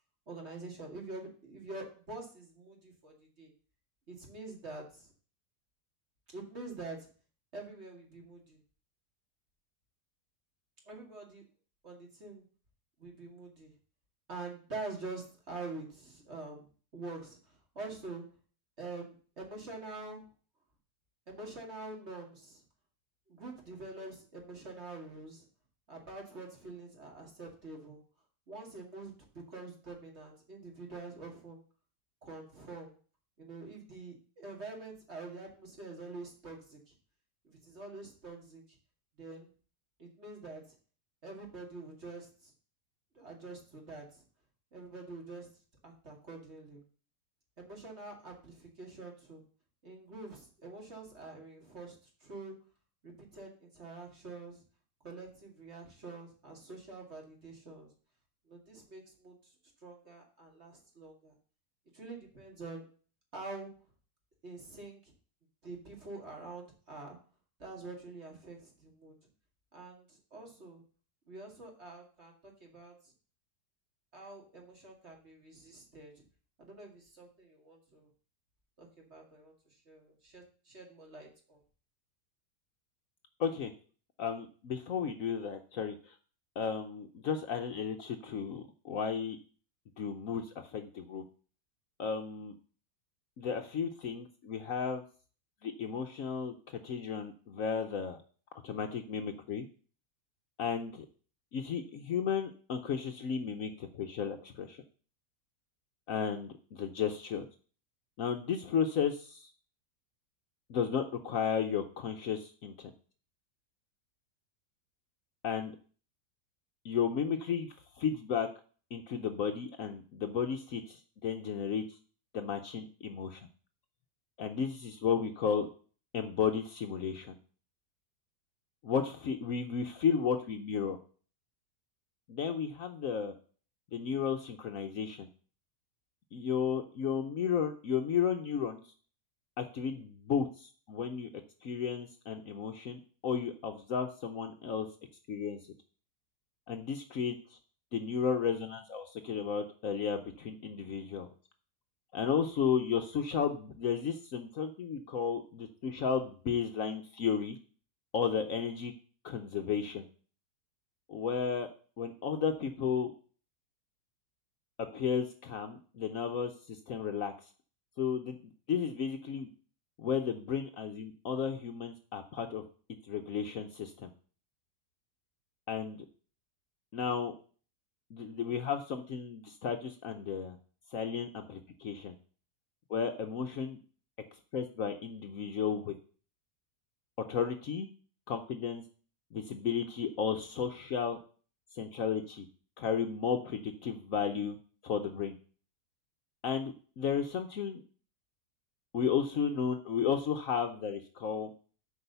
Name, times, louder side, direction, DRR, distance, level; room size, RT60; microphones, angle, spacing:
voice 1, 0.3-3.5 4.1-5.1 6.3-7.1 7.5-8.6 10.9-11.4 11.8-12.4 13.0-13.7 14.3-16.7 16.9-18.2 18.8-20.2 21.3-22.6 23.3-25.5 25.9-28.0 28.5-31.6 32.2-32.9 33.4-36.9 37.4-38.6 39.2-39.5 40.0-40.6 41.2-42.5 43.1-44.2 44.7-45.5 45.8-46.8 47.6-49.4 49.8-52.5 53.0-54.6 55.0-57.9 58.5-59.3 59.8-61.3 61.9-62.8 63.3-63.7 64.4-65.0 65.6-67.2 67.6-69.2 69.7-70.8 71.3-72.9 74.1-76.2 76.6-78.1 78.8-79.5 79.9-81.6, right 3 dB, 40° right, 0 dB, 2.5 m, -46 dB
voice 2, 83.4-83.7 84.2-86.1 86.6-89.4 90.0-91.2 92.0-92.5 93.4-95.0 95.6-98.2 98.6-99.7 100.6-101.0 101.5-104.8 106.1-107.5 108.2-109.5 110.7-112.9 115.4-115.7 116.8-117.7 118.0-118.5 118.9-121.8 122.3-123.5 124.4-125.7 126.1-127.4 128.8-131.0 132.3-133.3 133.9-135.3 136.3-138.8 139.6-141.3 141.6-144.9 145.3-145.6 146.7-147.6 147.9-151.3 152.1-157.6 158.1-158.9 159.2-160.0 161.1-161.7 162.0-163.1 164.9-167.3 168.0-168.4 168.7-169.5 170.0-172.6 173.0-174.1 175.7-176.0 176.9-177.3 178.1-180.6 180.9-182.1 182.9-183.8 184.5-185.9 187.3-187.9 188.3-188.8 189.3-191.2 191.7-192.5 192.8-194.6 194.8-195.3 196.4-197.8 198.9-201.5, left 7 dB, 60° left, 6 dB, 1.0 m, -33 dB
8.5 x 4.8 x 6.7 m, 0.41 s
omnidirectional pair, 1.8 m